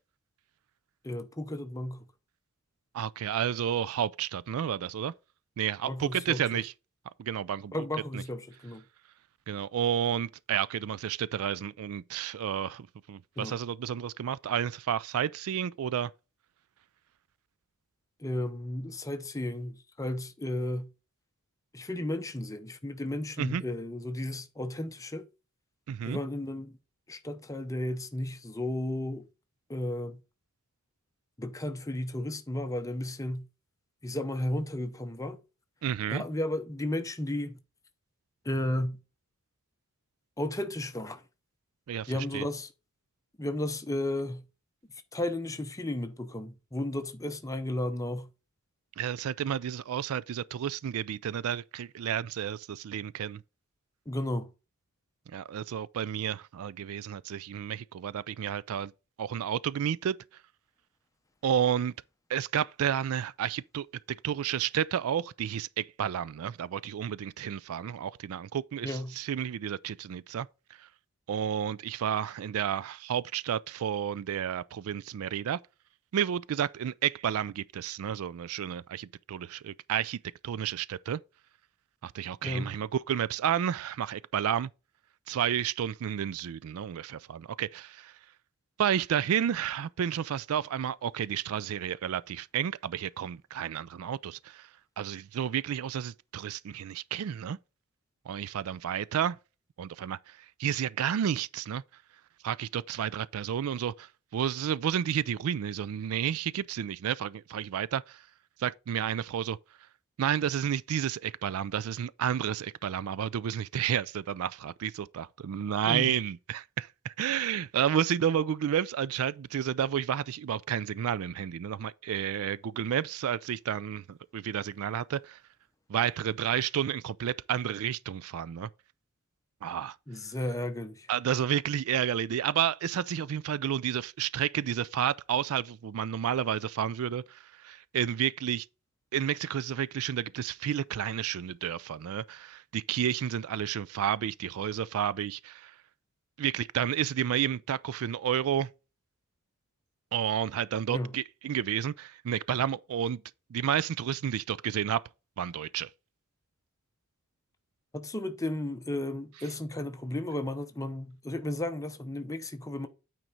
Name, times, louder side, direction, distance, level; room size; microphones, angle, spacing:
voice 1, 1.0-2.1 5.9-6.4 7.7-8.8 13.4-13.6 18.2-20.9 21.7-25.2 26.0-26.7 27.1-29.3 29.7-30.2 31.4-33.5 34.0-35.4 36.1-37.5 38.4-39.0 40.4-41.2 42.1-42.7 43.4-44.4 45.1-48.3 54.1-54.5 68.8-69.2 82.4-82.7 115.9-116.1 130.1-131.1 150.9-151.1 157.9-162.9, left 1 dB, 15° left, 0.7 m, -33 dB
voice 2, 2.9-5.1 5.6-6.7 7.2-7.9 8.1-8.2 9.5-16.1 23.4-23.6 25.9-26.2 35.8-36.2 41.9-42.4 49.0-53.4 55.3-58.9 59.2-60.2 61.4-61.9 62.3-63.9 64.2-70.5 71.3-75.6 76.1-81.2 82.0-84.7 85.3-88.1 88.8-94.7 95.0-97.6 98.3-99.4 99.8-101.8 102.4-108.2 108.6-109.6 110.2-125.4 125.9-128.7 129.6-130.0 131.1-138.7 139.1-145.7 146.4-148.7 150.1-153.2 153.5-155.0 155.4-155.9, right 9 dB, 70° right, 0.3 m, -31 dB
9.0 x 4.5 x 3.9 m
head